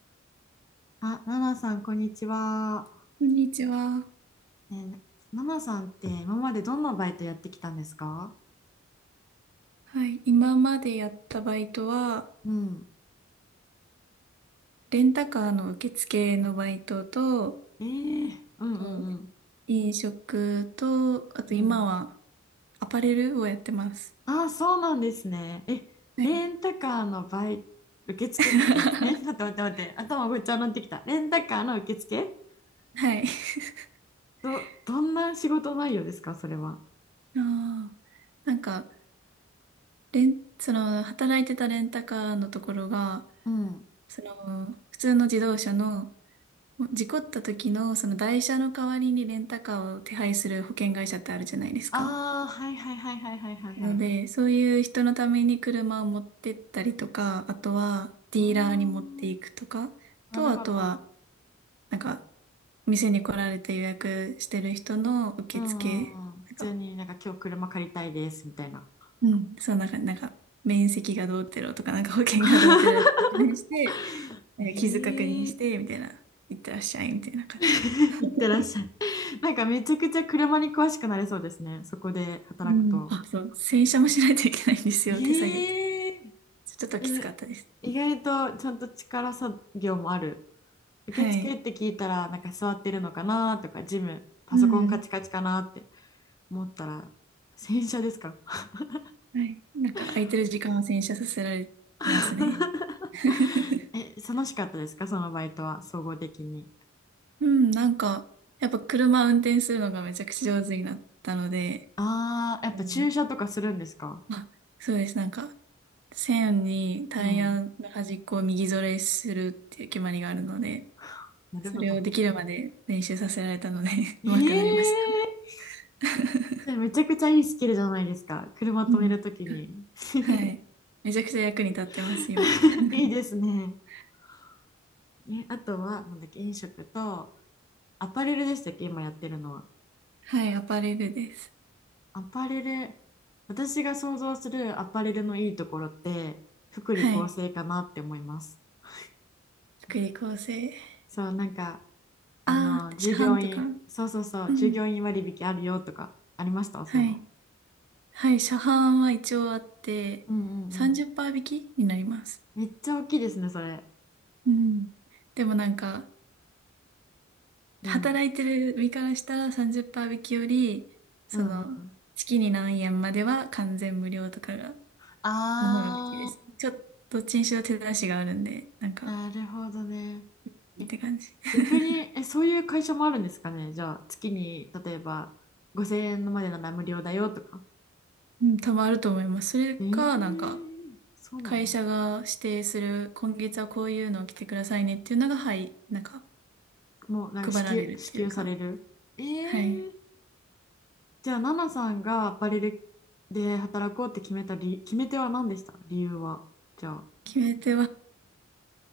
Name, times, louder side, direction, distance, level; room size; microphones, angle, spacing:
voice 1, 1.0-2.8 4.7-5.0 5.3-7.4 7.6-8.3 12.4-12.8 17.8-19.3 21.5-21.8 24.3-25.8 26.2-27.6 28.1-32.3 34.4-36.8 43.5-43.8 51.9-54.0 58.4-59.4 60.3-60.9 65.5-68.8 72.4-73.4 73.9-75.5 77.6-83.1 85.1-86.3 87.0-87.3 87.8-90.4 91.1-94.2 94.5-95.8 96.5-97.1 97.6-99.0 99.9-100.3 102.0-106.6 112.0-114.2 117.2-117.6 121.0-122.0 124.2-125.7 126.7-130.5 131.9-133.8 134.3-134.5 135.3-137.3 138.0-139.6 142.1-142.9 143.5-146.4 146.7-148.5 148.8-149.1 151.1-151.8 152.5-153.6 153.9-156.1 156.4-157.1 160.3-161.0 162.6-163.8 167.8-168.1 171.3-171.9 175.0-176.3 179.0-180.2 180.8-180.9 181.5-185.3 185.7-187.3 189.8-191.0 191.3-191.7 197.1-198.8 199.2-199.9 201.2-202.7 203.3-206.4 206.8-207.0, left 2 dB, 20° left, 0.5 m, -29 dB
voice 2, 3.2-4.1 9.9-12.2 14.9-17.5 18.8-19.0 19.7-22.1 22.8-24.0 26.2-26.3 28.4-29.1 32.9-33.9 34.5-34.6 37.3-37.9 38.5-38.8 40.1-43.2 44.2-46.1 46.8-52.1 53.8-59.9 60.4-61.0 61.9-62.2 62.9-66.1 69.2-70.3 70.6-73.0 73.4-73.9 74.6-76.2 76.5-77.6 82.6-85.6 86.8-87.6 91.1-91.5 94.5-95.0 99.3-101.7 102.0-102.6 103.1-103.9 107.4-108.2 108.6-111.0 111.2-111.8 112.7-113.1 114.3-114.5 114.8-115.5 116.2-120.8 121.7-124.8 126.0-126.7 128.9-129.2 129.5-129.6 130.3-130.6 131.0-132.5 132.8-132.9 140.3-141.5 147.0-147.2 149.9-151.0 152.5-152.8 153.1-153.7 154.5-154.8 156.9-157.2 158.1-160.2 160.8-162.3 164.5-164.9 165.4-166.0 167.8-170.8 171.4-171.8 172.3-174.8 175.6-176.3 176.6-176.8 177.1-179.1 180.8-181.9 188.4-190.6 191.4-196.2 197.4-198.0 198.4-198.5 199.4-199.8 207.3-207.9, right 5 dB, 65° right, 0.5 m, -27 dB
8.6 x 3.9 x 4.3 m
head